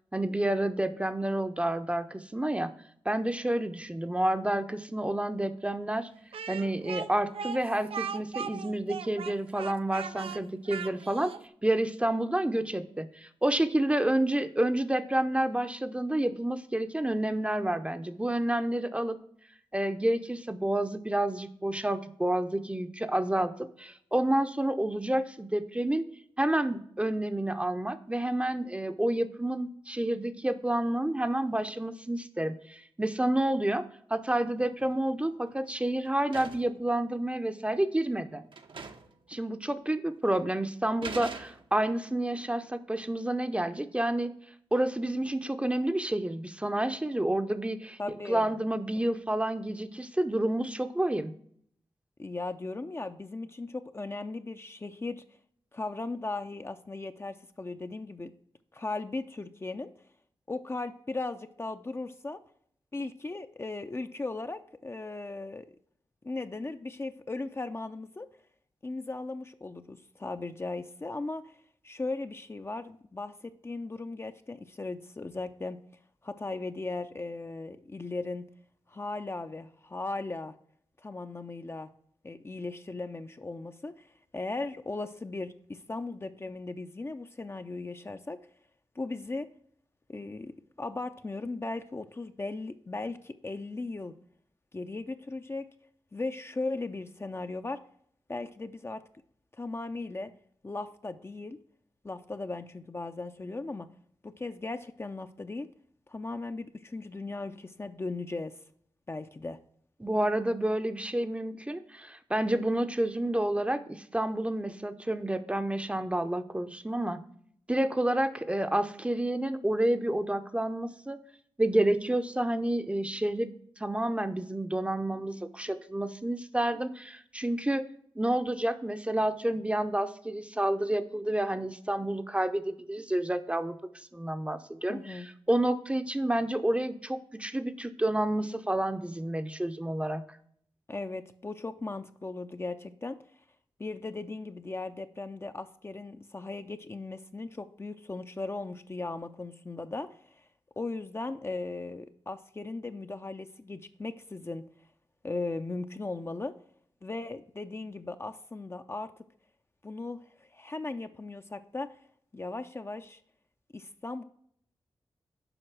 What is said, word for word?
Hani bir ara depremler oldu ardı arkasına ya. Ben de şöyle düşündüm. O ardı arkasına olan depremler hani e, arttı ve herkes mesela İzmir'deki evleri falan varsa Ankara'daki evleri falan bir ara İstanbul'dan göç etti. O şekilde önce öncü depremler başladığında yapılması gereken önlemler var bence. Bu önlemleri alıp e, gerekirse boğazı birazcık boşaltıp boğazdaki yükü azaltıp ondan sonra olacaksa depremin hemen önlemini almak ve hemen e, o yapımın şehirdeki yapılanmanın hemen başlamasını isterim. Mesela ne oluyor? Hatay'da deprem oldu fakat şehir hala bir yapılandırmaya vesaire girmedi. Şimdi bu çok büyük bir problem. İstanbul'da aynısını yaşarsak başımıza ne gelecek? Yani orası bizim için çok önemli bir şehir, bir sanayi şehri. Orada bir Tabii. yapılandırma bir yıl falan gecikirse durumumuz çok vahim. Ya diyorum ya bizim için çok önemli bir şehir kavramı dahi aslında yetersiz kalıyor. Dediğim gibi kalbi Türkiye'nin. O kalp birazcık daha durursa bil ki e, ülke olarak e, ne denir? Bir şey ölüm fermanımızı imzalamış oluruz tabir caizse. Ama şöyle bir şey var. Bahsettiğin durum gerçekten içler acısı. Özellikle Hatay ve diğer e, illerin hala ve hala tam anlamıyla e, iyileştirilememiş olması. Eğer olası bir İstanbul depreminde biz yine bu senaryoyu yaşarsak bu bizi e, abartmıyorum belki otuz belli, belki elli yıl geriye götürecek ve şöyle bir senaryo var. Belki de biz artık tamamıyla lafta değil, lafta da ben çünkü bazen söylüyorum ama bu kez gerçekten lafta değil, tamamen bir üçüncü dünya ülkesine döneceğiz belki de. Bu arada böyle bir şey mümkün. Bence buna çözüm de olarak İstanbul'un mesela tüm deprem yaşandı Allah korusun ama direkt olarak e, askeriyenin oraya bir odaklanması ve gerekiyorsa hani e, şehri tamamen bizim donanmamızla kuşatılmasını isterdim. Çünkü ne olacak? Mesela atıyorum bir anda askeri saldırı yapıldı ve hani İstanbul'u kaybedebiliriz ya, özellikle Avrupa kısmından bahsediyorum. Hı hı. O nokta için bence oraya çok güçlü bir Türk donanması falan dizilmeli çözüm olarak. Evet, bu çok mantıklı olurdu gerçekten. Bir de dediğin gibi diğer depremde askerin sahaya geç inmesinin çok büyük sonuçları olmuştu yağma konusunda da. O yüzden e, askerin de müdahalesi gecikmeksizin e, mümkün olmalı. Ve dediğin gibi aslında artık bunu hemen yapamıyorsak da yavaş yavaş İstanbul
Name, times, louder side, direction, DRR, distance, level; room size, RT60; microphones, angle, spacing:
voice 1, 0.1-2.7 3.1-6.1 6.5-11.3 11.6-19.2 19.7-26.1 26.4-38.4 39.3-44.3 44.7-48.0 48.3-51.3 110.0-117.2 117.7-121.2 121.6-123.5 123.8-127.8 128.2-140.2, right 1 dB, 15° right, 10 dB, 0.6 m, -29 dB
Speech, 6.3-11.4, right 7 dB, 90° right, 0.4 m, -38 dB
Metal bang echo, 34.6-35.1 35.5-36.8 37.7-37.8 38.2-38.3 38.5-39.2 39.5-39.6 40.3-40.5 41.0-41.9, right 4 dB, 65° right, 0.9 m, -43 dB
voice 2, 48.0-48.5 52.2-55.2 55.7-58.3 58.7-59.9 60.5-62.4 62.9-65.7 66.2-68.3 68.8-71.5 71.8-75.8 76.2-78.5 78.9-80.5 81.0-81.9 82.2-88.4 89.0-89.5 90.1-94.1 94.7-95.7 96.1-97.8 98.3-99.0 99.6-100.3 100.6-101.6 102.0-103.9 104.2-105.7 106.1-108.6 109.1-109.6 134.9-135.3 140.9-143.2 143.8-150.2 150.8-154.6 155.2-156.5 157.0-159.1 159.8-162.0 162.3-163.2 163.7-164.2, left 3 dB, 25° left, 8 dB, 0.5 m, -37 dB
7.9 x 5.3 x 5.9 m, 0.64 s
wide cardioid pair, 75°, 9 cm